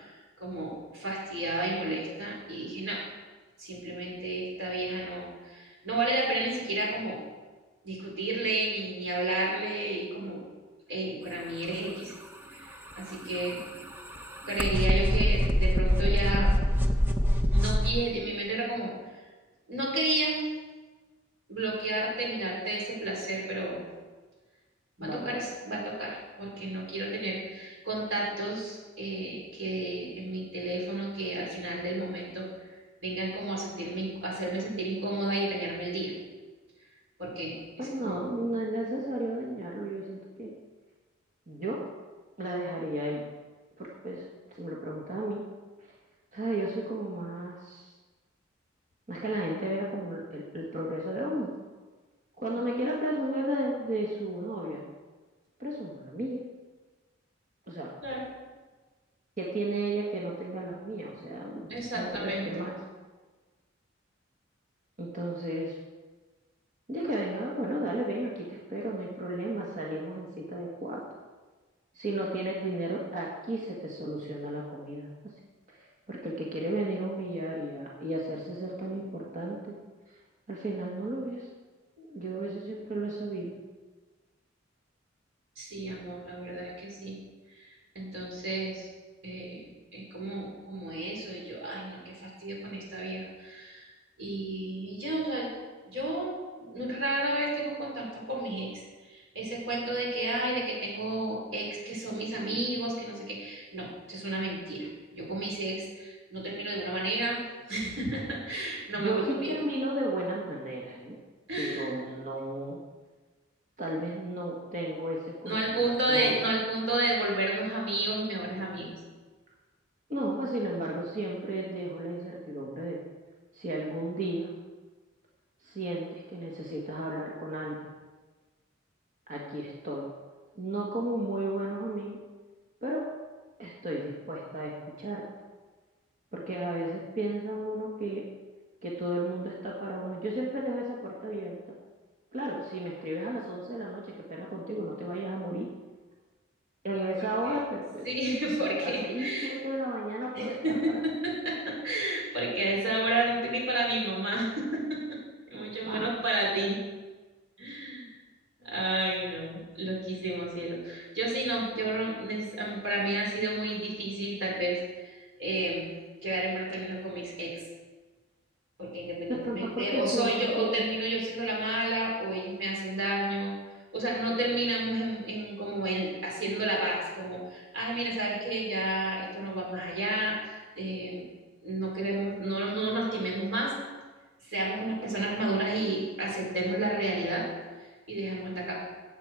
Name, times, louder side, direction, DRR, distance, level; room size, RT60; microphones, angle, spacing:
voice 1, 0.0-3.0 3.6-7.2 7.8-10.4 10.9-12.1 12.6-13.6 14.5-16.5 17.5-19.2 19.7-20.4 21.5-23.8 25.0-32.7 33.0-36.1 37.2-38.2 58.0-58.3 61.7-62.5 85.6-87.2 87.6-87.7 87.9-88.9 89.2-89.7 89.9-93.9 94.2-95.5 95.8-98.8 99.1-109.6 111.5-111.9 115.4-118.9 147.1-147.5 148.0-149.5 150.3-155.2 155.5-156.8 157.6-158.1 158.6-165.9 166.2-167.6 168.8-173.5 173.9-181.2 181.6-183.7 184.5-187.5 187.8-188.8, right 2 dB, 85° right, -3 dB, 4.9 m, -32 dB
sound 1, 12.8-17.9, equal, 10° right, 0.9 m, -25 dB
voice 2, 25.0-25.4 37.8-40.5 41.5-41.8 42.4-43.3 43.8-44.2 44.5-45.4 46.3-47.9 49.1-51.5 52.4-54.9 55.6-56.4 57.7-57.9 59.4-62.8 65.0-65.7 66.9-71.0 71.9-75.1 75.7-79.7 80.5-81.5 82.0-83.6 109.0-111.2 111.6-112.8 113.8-116.3 120.1-123.0 123.5-124.5 125.6-127.9 129.3-130.1 130.5-132.2 132.8-133.0 133.6-135.2 136.3-138.2 138.8-141.7 142.3-145.7 146.8-148.1 148.8-151.0 155.5-156.1 169.3-170.8, right 1 dB, 45° right, -3 dB, 1.6 m, -34 dB
16.0 x 8.1 x 4.8 m, 1.3 s
head